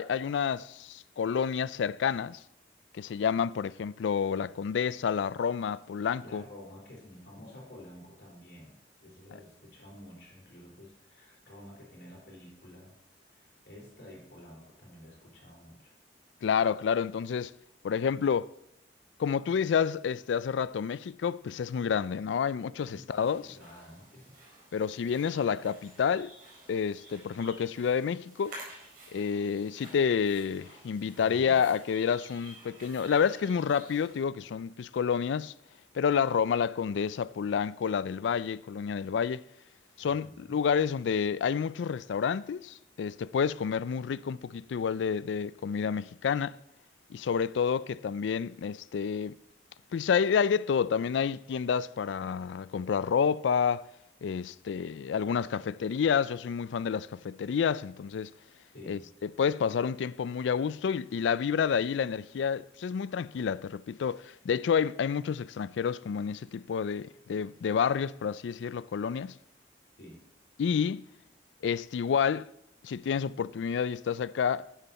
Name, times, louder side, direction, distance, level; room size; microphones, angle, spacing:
voice 1, 0.0-2.4 2.9-6.4 16.4-17.5 17.8-18.5 19.2-23.4 24.7-26.3 26.7-28.5 29.1-35.5 35.9-39.4 40.0-46.6 47.1-49.4 49.9-53.9 54.2-58.3 58.9-69.4 70.6-71.1 71.6-72.5 72.8-74.7, left 7 dB, 80° left, 0.3 m, -29 dB
voice 2, 6.2-12.9 13.3-15.9 22.8-24.4 31.2-31.6 40.0-40.5 58.7-59.1 70.0-70.2, left 1 dB, 60° left, 4.1 m, -50 dB
sound 1, 23.1-34.2, right 1 dB, 50° right, 4.3 m, -52 dB
11.0 x 9.2 x 4.1 m
head